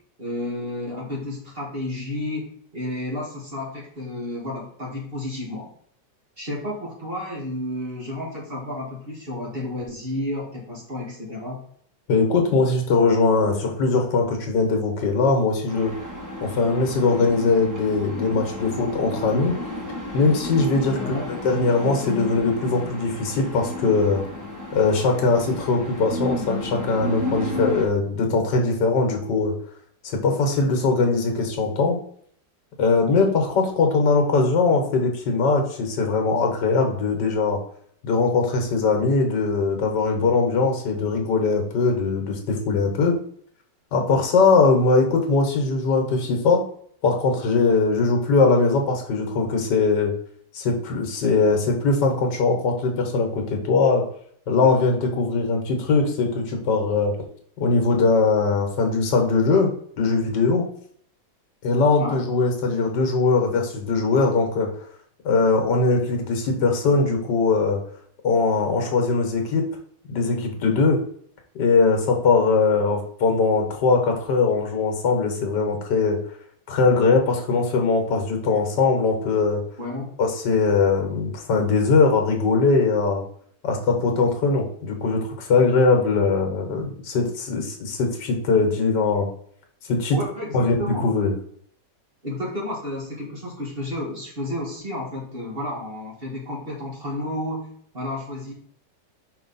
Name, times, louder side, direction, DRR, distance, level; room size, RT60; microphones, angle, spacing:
voice 1, 0.2-5.7 6.4-11.6 20.9-21.3 54.6-54.9 62.0-62.2 79.8-80.1 90.1-91.1 92.2-98.5, left 1 dB, 30° right, -3 dB, 2.0 m, -31 dB
voice 2, 12.1-15.9 16.4-19.6 20.1-24.2 24.7-29.5 30.0-32.0 32.8-37.6 38.0-43.2 43.9-46.6 47.0-50.1 50.5-54.1 54.5-57.1 57.6-59.7 60.0-60.7 61.6-64.7 65.2-67.8 68.2-69.7 70.1-71.0 71.6-76.2 76.7-79.6 80.2-83.2 83.6-89.3 89.9-90.2 90.5-91.3, left 4 dB, 75° left, 3 dB, 1.8 m, -21 dB
sound 1, 15.7-27.9, left 1 dB, 15° right, 0.9 m, -32 dB
5.4 x 4.7 x 4.1 m, 0.62 s
omnidirectional pair, 1.9 m